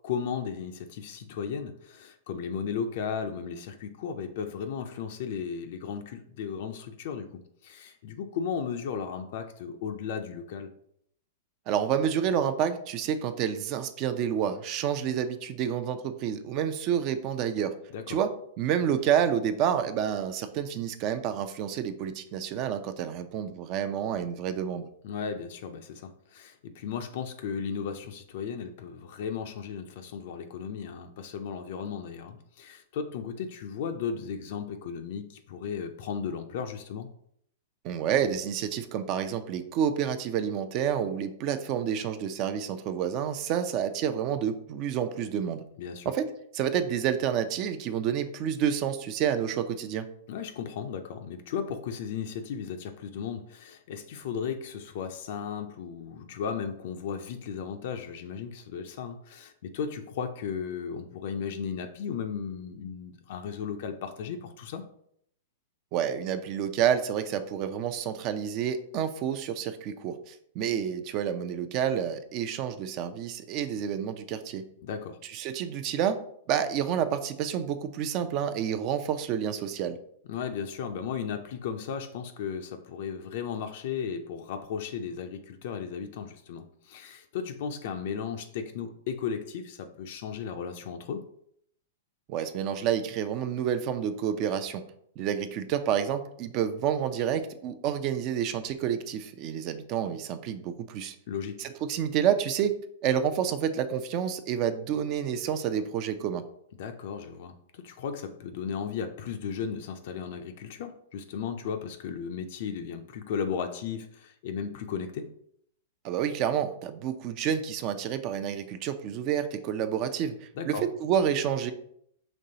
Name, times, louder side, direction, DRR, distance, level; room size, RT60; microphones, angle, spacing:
voice 1, 0.0-10.7 17.9-18.2 25.0-37.1 45.8-46.1 50.3-64.8 74.8-75.2 80.3-91.2 101.3-101.7 106.8-115.3 120.6-120.8, left 7 dB, 60° left, 6 dB, 0.4 m, -35 dB
voice 2, 11.7-17.7 18.1-24.9 37.8-45.6 46.0-46.3 46.5-50.1 65.9-74.6 75.3-76.2 76.5-80.0 92.3-94.8 95.2-101.2 101.6-106.4 116.0-121.7, right 9 dB, 45° right, 10 dB, 0.4 m, -29 dB
5.3 x 3.0 x 2.8 m, 0.69 s
hypercardioid pair, 125°, 0 cm